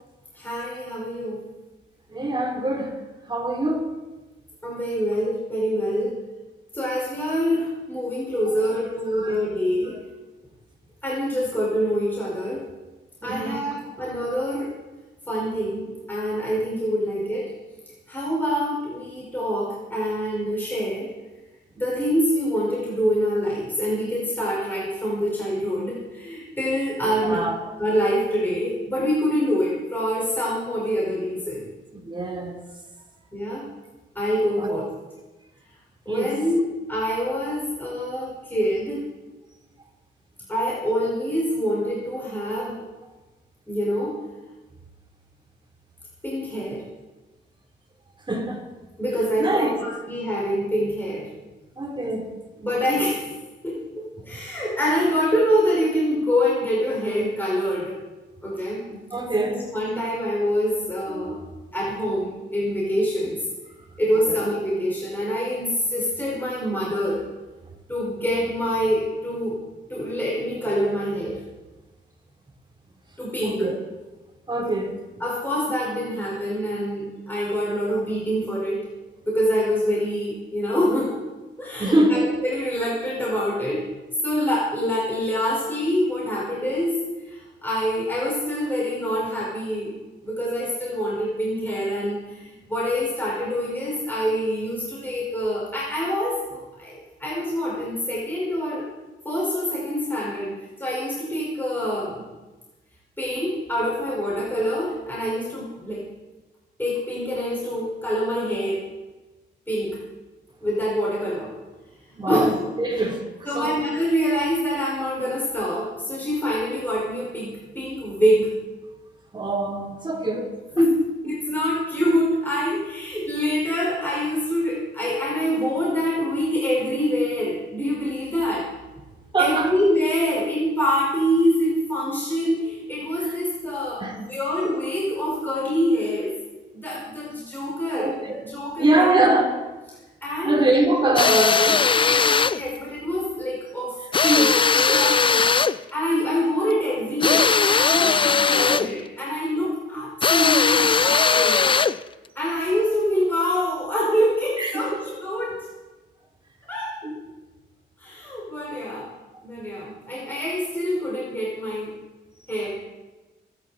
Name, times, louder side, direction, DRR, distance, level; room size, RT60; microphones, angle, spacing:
voice 1, 0.3-1.4 4.6-6.2 6.7-10.0 11.0-12.6 13.2-14.7 15.3-17.5 18.1-21.1 21.8-27.4 27.8-31.6 33.3-33.7 34.2-34.9 36.1-39.0 40.5-42.8 43.7-44.2 46.2-46.8 49.0-51.3 52.6-53.3 53.6-58.0 58.4-58.8 59.4-61.4 61.7-63.4 64.0-67.2 67.9-69.6 69.9-71.4 73.2-73.6 75.2-78.8 79.2-81.2 81.6-83.8 84.2-89.9 90.2-98.9 99.2-102.2 103.2-106.1 106.8-108.8 109.7-110.0 110.6-111.5 112.1-112.6 112.9-113.0 113.5-118.5 120.4-120.5 120.8-128.7 129.4-136.4 136.7-139.1 140.2-140.6 142.1-144.0 144.3-144.5 144.8-151.7 152.4-155.6 156.7-157.0 158.0-159.1 159.4-161.9 162.5-162.8, equal, 10° left, -6 dB, 5.3 m, -25 dB
voice 2, 2.1-3.0 3.3-3.8 8.5-8.6 9.1-10.0 13.2-13.6 27.2-27.6 31.9-32.6 34.6-34.8 36.1-36.3 48.3-48.6 49.4-49.8 51.8-52.3 58.9-59.6 61.1-61.5 73.4-73.7 74.5-74.9 81.8-82.2 112.2-112.5 112.8-113.8 119.3-120.4 129.3-129.7 133.2-133.4 134.0-134.1 137.9-138.4 138.8-139.5 140.4-142.1 144.2-145.1 147.9-148.8 154.6-154.9 157.0-157.2 159.0-159.1, right 2 dB, 25° right, 0 dB, 3.7 m, -24 dB
sound 1, 141.2-142.6 144.1-145.8 147.2-148.9 150.2-152.0, left 5 dB, 25° left, 0.4 m, -19 dB
23.5 x 11.0 x 4.3 m, 1.2 s
cardioid pair, 95°, 19 cm